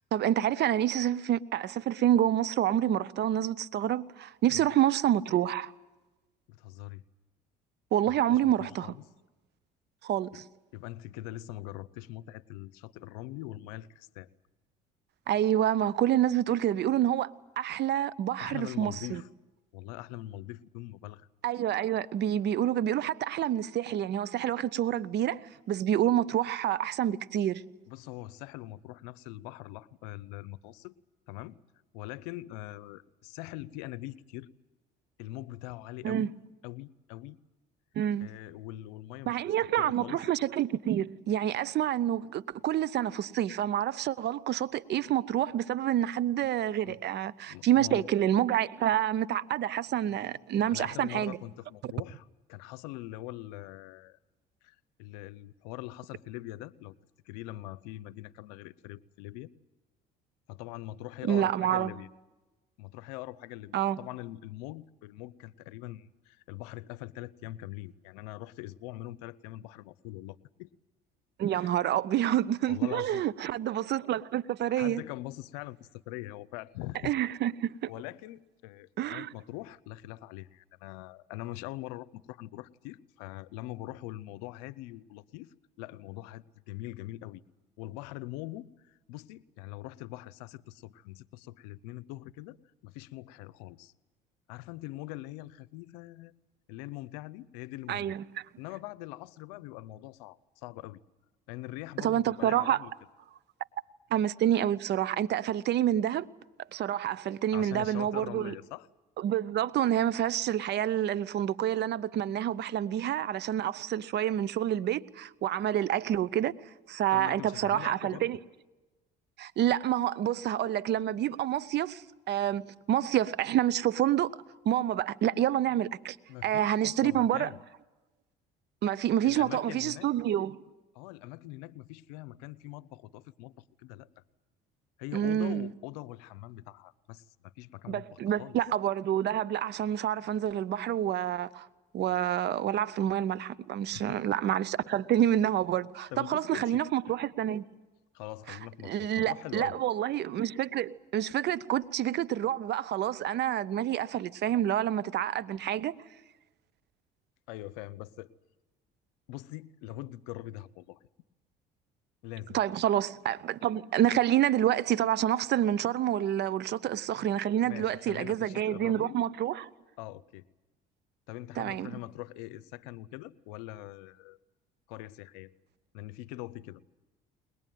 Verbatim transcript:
طب انت عارف انا نفسي اسافر فين، اسافر فين جوه مصر وعمري ما رحتها والناس بتستغرب. نفسي فين؟ اروح مرسى مطروح. بتهزري؟ ما والله رحتيش عمري ما مطروح رحتها خالص؟ خالص. يبقى انت كده لسه ما جربتيش متعة الشاطئ الرملي والمياه الكريستال. ايوه، ما كل الناس بتقول كده، بيقولوا ان هو احلى احلى بحر من في مصر. المالديف. والله احلى من المالديف بدون مبالغة. ايوه ايوه، بي بيقولوا كده، بيقولوا حتى احلى من الساحل، يعني هو الساحل واخد شهرة كبيرة، بس بيقولوا مطروح احسن بكتير. بص، هو الساحل ومطروح نفس البحر الأحمر المتوسط، تمام. ولكن آه، الساحل فيه اناديل كتير، الموج بتاعه عالي قوي امم. قوي قوي. امم. آه، وال- والميه مع مش اني اسمع مستقرة عن مطروح خالص. مشاكل كتير، يعني اسمع انه ك- ك- كل سنة في الصيف، انا ما اعرفش غلق شاطئ ايه في مطروح بسبب ان حد غرق، آه، في ما هو مشاكل الموج عا- فمتعقدة، حاسة ان انها مش انا اخر احسن مره حاجة. كنت في مطروح كان حصل اللي هو ال- ال- الحوار اللي حصل في ليبيا ده، لو تفتكريه، لما في مدينه كامله غرقت في في ليبيا. فطبعا مطروح هي اقرب لا ما حاجه اعرف. لليبيا. مطروح هي اقرب حاجه لليبيا، اه. فطبعا الموج الموج كان تقريبا البحر اتقفل ثلاث ايام كاملين. يعني انا رحت اسبوع منهم ثلاث ايام البحر مقفول والله. يا نهار ابيض. والله العظيم. حد باصص لك في حد السفرية. كان باصص فعلا في السفريه، هو فعلا. ولكن آه، ميه مطروح لا خلاف عليها. يعني انا انا مش اول مره اروح مطروح، انا بروح كتير. فلما بروح والموضوع هادي ولطيف، لا الموضوع هادي جميل جميل قوي. والبحر موجه، بصي يعني لو رحت البحر الساعه ستة الصبح، من ستة الصبح ل اتنين الظهر كده، مفيش موج حلو خالص. عارفه انت الموجه اللي هي الخفيفه، اللي هي الممتعه دي، هي دي اللي موجوده. ايوه. انما بعد العصر بقى بيبقى الموضوع صعب صعب قوي، لان الرياح طب برضو انت بيبقى ليها عوامل بصراحة وكده. حمستني قوي بصراحة، انت قفلتني من دهب. بصراحة قفلتني من عشان دهب ان هو الشواطئ برضو الرمليه، ال- صح. بالظبط، وان هي ما فيهاش الحياة الفندقية اللي انا بتمناها وبحلم بيها علشان افصل شوية من شغل البيت وعمل الاكل وكده. طب ما انت فانت مش هتعملي بصراحة اكل برضو؟ قفلتني. لا، ما هو بص هقول لك، لما بيبقى مصيف، آم، مصيف احنا مش في فندق، ماما بقى لا يلا نعمل اكل، آه مفيش هنشتري اصلا من بره. مكان. ما في ما فيش مطاق، ما الاماكن فيش هناك، استوديو. اه الاماكن هناك مفيش فيها مكان فيه مطبخ وتقفي في مطبخ وكده، لا. هي اوضه امم. واوضه والحمام بتاعها بس، مفيش مكان بس مطبخ بس لا، خالص. برضه دهب لا، عشان مش هعرف انزل البحر و... و... والعب في المياه المالحه، مش، لا معلش قفلتني منها برضه. طب طب انت خلاص نخلينا سكتشي. في مطروح السنه دي. خلاص خلينا في مطروح، مطروح لا حلوه لا قوي. والله، مش فكره مش فكره كوتش، فكره الرعب بقى، خلاص انا دماغي قفلت، فاهم اللي هو لما تتعقد من حاجه. ايوه فاهم، بس بصي لابد تجربي دهب والله، لازم. طيب خلاص. طب نخلينا دلوقتي، طب عشان افصل من شرم وال... والشاطئ الصخري، نخلينا ماشي، دلوقتي خلينا في الاجازه الشاطئ الجايه دي نروح الرملي. مطروح. اه اوكي. طب انت حابه تروحي تمام. مطروح ايه، سكن وكده ولا قريه سياحيه؟ لان في كده وفي كده.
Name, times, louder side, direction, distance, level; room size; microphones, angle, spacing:
voice 1, 0.1-5.7 7.9-8.9 10.0-10.4 15.3-17.3 17.6-19.2 21.4-27.6 36.0-36.3 38.0-38.3 39.3-51.4 51.8-51.9 61.2-61.9 63.7-64.0 71.4-75.0 77.0-77.9 79.0-79.3 97.9-98.2 102.0-102.8 104.1-106.3 106.7-108.5 109.2-116.5 116.9-118.4 119.4-124.4 124.6-126.2 126.4-127.5 128.8-130.6 135.1-135.7 137.9-141.7 141.9-147.6 148.5-148.6 148.8-156.0 162.5-169.7 171.6-171.9, right 11 dB, 55° right, 0.8 m, -28 dB
voice 2, 6.5-7.0 8.1-9.0 10.3-10.4 10.7-14.3 18.4-19.3 19.7-21.3 27.9-30.9 31.3-31.6 31.9-34.5 35.2-36.3 36.6-37.4 38.2-40.3 46.8-47.0 47.4-48.0 50.7-54.2 54.6-57.0 57.3-59.5 60.5-62.1 62.8-70.7 71.5-71.7 72.7-73.2 74.7-77.1 77.9-87.4 87.8-92.6 92.8-93.9 94.5-96.3 96.7-98.2 98.6-101.0 101.5-102.9 107.5-108.9 117.1-118.3 126.3-127.6 129.2-130.1 130.9-133.5 133.8-134.1 135.0-138.1 138.4-138.6 143.9-144.2 146.1-147.1 148.1-149.8 157.5-158.3 159.3-161.0 162.2-162.6 166.4-166.5 167.6-169.2 170.0-170.4 171.3-174.4 174.9-175.5 175.9-176.9, left 17 dB, 85° left, 0.7 m, -43 dB
22.0 x 20.5 x 9.2 m
supercardioid pair, 75°, 20 cm